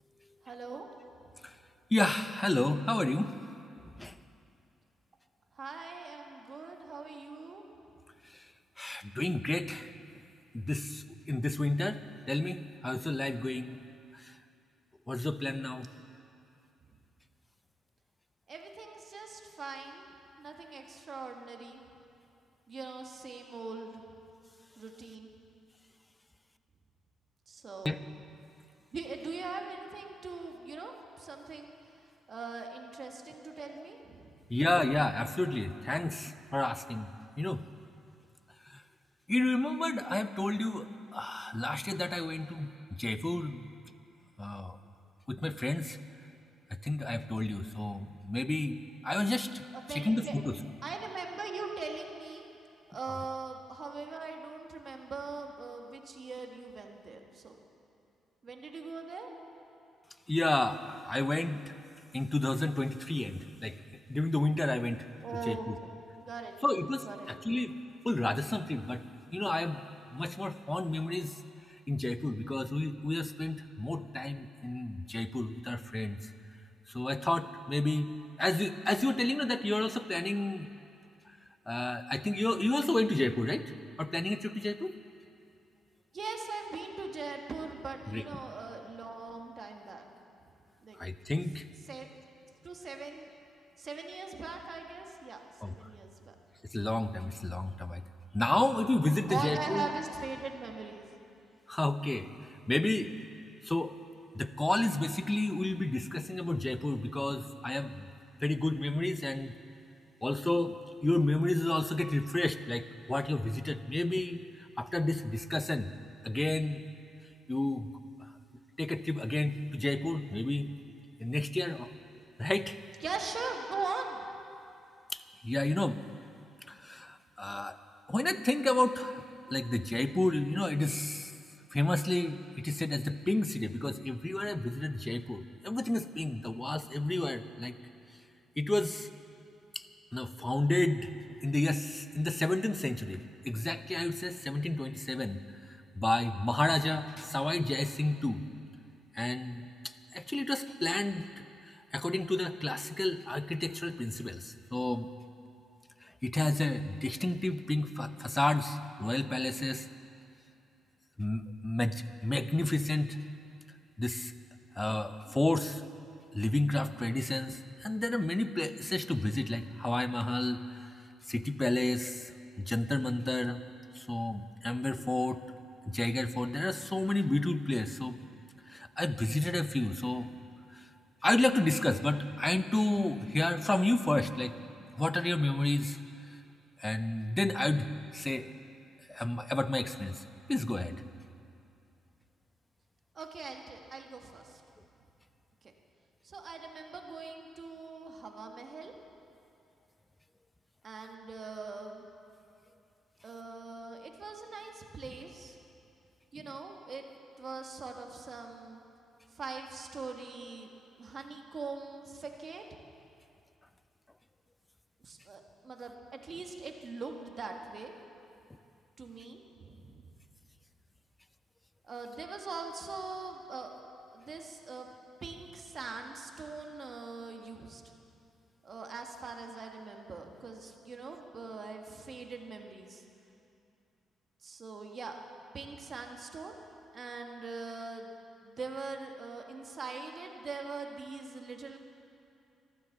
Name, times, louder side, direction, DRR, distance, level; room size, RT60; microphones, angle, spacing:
voice 1, 0.4-0.9 5.5-7.6 18.5-20.1 20.4-21.8 22.7-24.0 24.8-25.3 27.5-28.0 28.9-31.7 32.3-34.4 49.9-50.4 50.8-52.5 52.9-57.6 58.4-59.3 65.2-65.9 66.2-66.5 67.0-67.3 86.1-90.0 90.8-91.0 91.9-92.1 92.6-93.3 93.8-96.3 99.3-101.0 123.0-124.3 193.1-194.6 195.6-195.7 196.2-198.9 200.8-202.0 203.2-205.6 206.3-207.0 207.4-208.8 209.3-210.7 211.0-212.6 215.0-217.9 219.0-220.0 221.8-224.9 225.2-227.8 228.6-233.0 234.4-235.2 235.5-236.6 236.9-238.1 238.4-241.8, right 4 dB, 45° right, 3 dB, 1.6 m, -41 dB
voice 2, 1.9-3.3 4.0-4.2 8.3-8.5 8.8-9.9 10.5-12.0 12.3-13.8 14.1-14.3 15.1-15.9 27.8-28.0 34.5-37.1 37.4-37.6 38.7-38.8 39.3-43.7 44.4-44.8 45.3-46.0 46.7-50.6 60.3-61.7 62.1-63.8 64.1-65.0 65.5-65.8 66.6-67.7 68.0-69.0 69.3-69.9 70.1-71.3 71.9-76.2 76.9-80.7 81.7-83.7 84.0-84.9 88.1-88.2 91.0-91.6 95.6-95.7 96.7-98.0 98.3-99.9 101.7-102.3 102.7-103.1 103.6-103.9 104.3-108.1 108.4-109.5 110.2-110.8 111.0-114.4 114.8-115.9 116.2-116.8 117.5-117.9 118.8-120.7 121.2-121.9 122.4-122.8 125.1-126.0 126.7-127.8 128.1-131.4 131.7-137.8 138.6-139.1 139.7-139.8 140.1-141.1 141.4-145.4 146.0-148.4 149.1-149.6 150.1-151.4 151.9-155.1 156.2-159.9 161.2-163.2 164.0-164.3 164.8-165.8 166.3-170.9 171.3-172.3 172.6-173.6 173.9-175.4 175.9-178.2 178.7-180.3 181.2-184.5 185.0-186.0 186.8-188.5 189.1-190.2 190.5-191.0, left 2 dB, 15° left, 12 dB, 0.6 m, -31 dB
13.0 x 12.5 x 7.2 m, 2.6 s
cardioid pair, 90°, 0 cm